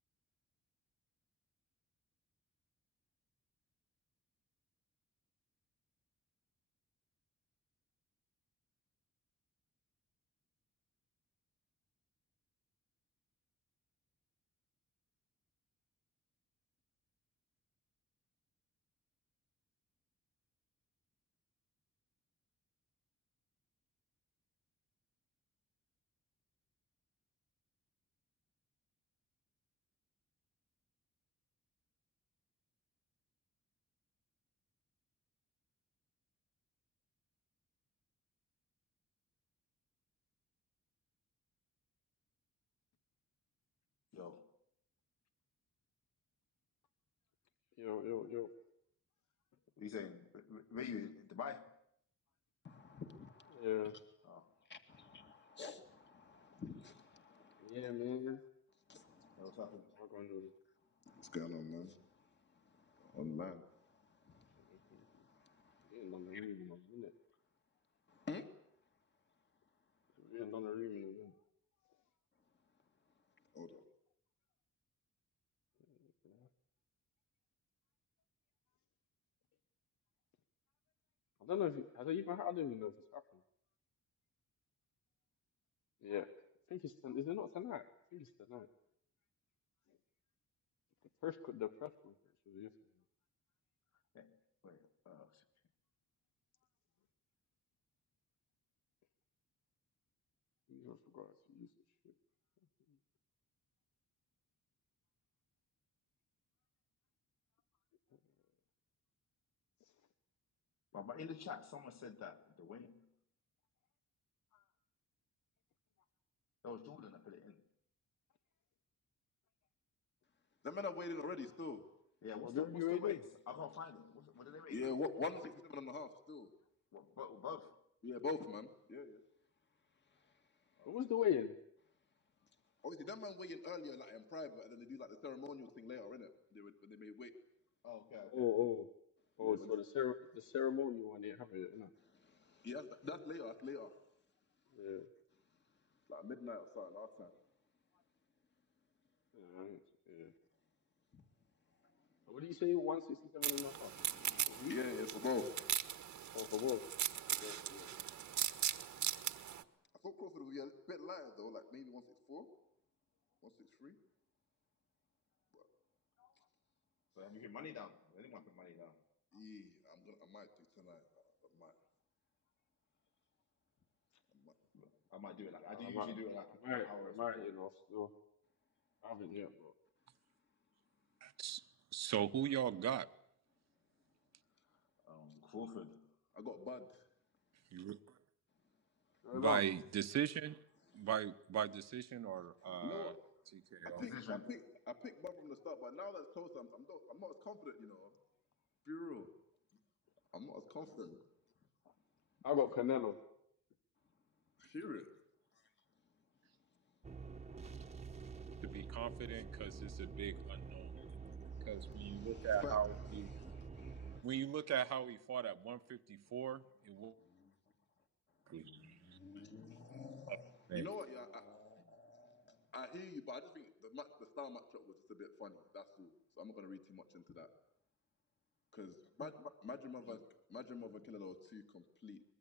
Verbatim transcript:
Yo, yo, yo, yo. What are you saying? Where are you? In Dubai? Yeah. Oh. Yeah, man. What's happening? What's going on? What's going on, man? On man. You ain't done the room in a minute. Hmm? You ain't done the room in a minute. Hold on. I don't know if it, has it even, I don't even know if it's happened. Yeah. I think it's, is it not tonight? I think it's tonight. The press, the press conference was yesterday. Yeah. Wait, oh, shit. I forgot to use this shit. But, but in the chat, someone said that Dwayne. That was Jordan that put it in. Them men are waiting already still. Yeah, what's the, what's the weights? I can't find it. What's, what did they rate? Yeah, what, one sixty-seven and a half still. What, both, both? Yeah, both, man. Yeah, yeah. What was the weigh-in? Obviously, them man weigh in earlier, like in private, and then they do like the ceremonial thing later, innit? They would, they may wait. Oh, okay. okay. Oh, oh, oh. Yeah, so the cer the ceremonial one, they have it, innit? Yeah, that's, that's later. That's later. Yeah. Like midnight or something last time. Yeah. Yeah. What do you say? One sixty-seven and a half. Yeah, yeah, for both. Oh, for both. Yeah. I thought Crawford would be a bit lighter though, like maybe one sixty-four, one sixty-three. But so have you put money down? Anyone put money down? Yeah, I'm gonna. I might do tonight. I might. I might. I might do it like I do I usually might, do it like I might, an hour. I might, you know, still. I haven't yet, bro. So who y'all got? Um, Crawford. I got Bud. You by decision? By by decision or uh, no, T K O? I picked I picked I picked Bud from the start, but now that's close. I'm I'm not, I'm not as confident, you know. Be real. I'm not as confident. I got Canelo. Serious. To be confident, because it's a big unknown. Because when you look at how he, when you look at how he fought at one fifty-four, it will. You know what? Yeah, I, I hear you, but I just think the match, the style matchup was just a bit funny. That's all. So I'm not gonna read too much into that. Because Madrimova, Madrimova, Canelo are two complete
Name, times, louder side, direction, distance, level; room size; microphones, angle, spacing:
voice 1, 44.1-44.4 49.8-51.7 54.3-54.5 59.4-59.9 94.1-94.3 94.6-95.4 110.9-113.1 116.6-117.6 122.2-124.9 126.9-127.7 130.8-131.0 137.8-138.5 167.2-169.0 174.7-177.5 185.1-186.1 192.3-192.8 194.0-194.5, left 7 dB, 65° left, 1.6 m, -49 dB
voice 2, 47.8-48.5 53.5-54.0 57.6-58.4 60.0-60.5 64.7-65.0 65.9-67.1 70.2-71.3 76.2-76.4 81.4-83.2 86.0-86.3 86.7-87.9 88.1-88.7 91.2-92.1 92.5-92.7 100.7-101.7 102.0-102.1 109.8-109.9 114.5-114.6 122.4-123.2 130.9-131.5 138.2-138.9 139.4-141.9 144.7-145.1 149.3-149.8 150.1-150.3 152.3-153.9 154.5-154.7 156.3-156.8 166.2-166.3 175.7-176.1 176.6-178.1 179.0-179.7 189.2-189.6 202.4-203.2, left 10 dB, 85° left, 1.1 m, -40 dB
voice 3, 52.6-53.7 54.7-57.8 58.9-59.6 61.1-62.0 63.0-63.6 64.3-64.5 64.9-65.0 65.3-66.4 68.2-68.4 73.5-73.8 120.6-121.8 124.7-126.5 128.0-129.2 132.8-137.3 139.4-139.7 142.5-143.9 146.1-147.3 151.1-151.2 153.9-155.5 157.4-157.9 160.0-162.0 162.3-162.5 163.8-163.9 165.5-165.6 169.3-170.5 170.8-171.0 171.6-171.7 174.4-174.5 186.3-186.9 192.8-193.1 194.0-198.1 198.9-199.3 200.3-201.2 204.6-205.1 211.0-211.1 211.4-211.6 211.9-212.8 213.3-214.3 218.6-224.1 224.4-224.8 225.1-226.1 226.4-227.5 228.7-230.2 230.5-232.2, left 4 dB, 40° left, 2.4 m, -47 dB
sound 1, 153.4-159.6, right 11 dB, 85° right, 1.5 m, -40 dB
voice 4, 181.2-181.6 181.9-183.1 187.7-188.0 189.3-190.6 190.9-193.2 193.5-194.0 208.6-211.0 211.7-213.3 214.2-217.1 218.5-219.2 220.7-220.9, right 10 dB, 65° right, 1.0 m, -39 dB
Air Raid, 207.0-214.2, right 5 dB, 20° right, 1.1 m, -48 dB
24.0 x 22.0 x 8.7 m
cardioid pair, 115°, 29 cm